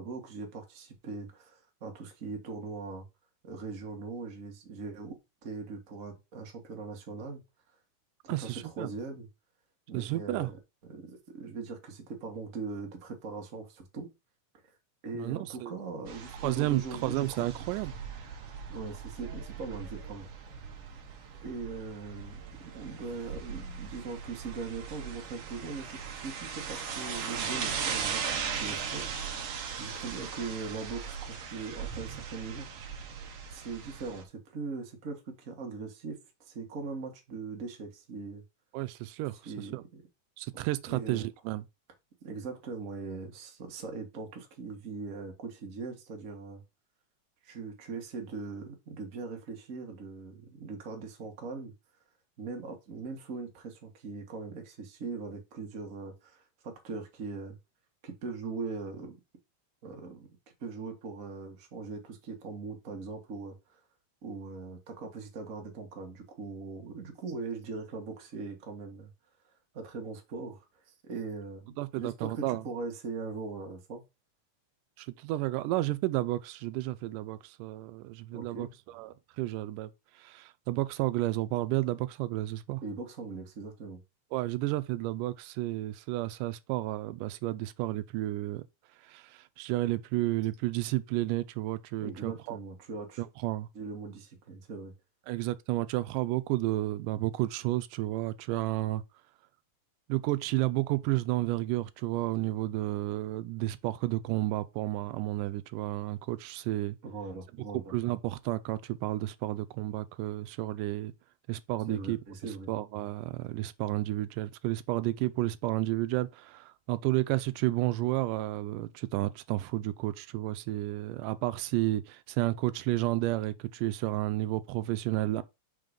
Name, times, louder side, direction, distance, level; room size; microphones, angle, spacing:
voice 1, 0.0-3.0 3.4-7.4 8.2-9.3 9.9-10.6 10.9-14.1 15.0-17.4 18.7-20.3 21.4-22.4 22.7-28.2 28.6-29.4 29.7-32.7 33.5-36.2 36.4-38.4 39.4-40.0 40.9-41.3 42.2-46.6 47.4-51.7 52.4-57.6 58.0-59.2 59.8-60.3 60.6-63.5 64.2-69.1 69.7-70.6 71.0-74.0 78.3-78.7 82.8-84.0 92.0-93.2 93.7-94.9 107.0-107.9 111.9-112.7, right 4 dB, 40° right, 1.3 m, -40 dB
voice 2, 8.3-8.9 9.9-10.5 15.1-15.7 16.4-17.9 38.7-39.8 40.4-41.6 71.8-72.6 75.0-78.7 78.9-79.9 80.2-82.8 84.3-88.6 89.0-92.6 93.2-93.7 95.3-99.0 100.1-107.0 107.9-111.1 111.5-112.2 112.7-125.4, right 17 dB, 85° right, 2.1 m, -31 dB
sound 1, 16.1-34.2, right 6 dB, 60° right, 1.7 m, -39 dB
5.7 x 3.8 x 5.1 m
omnidirectional pair, 3.7 m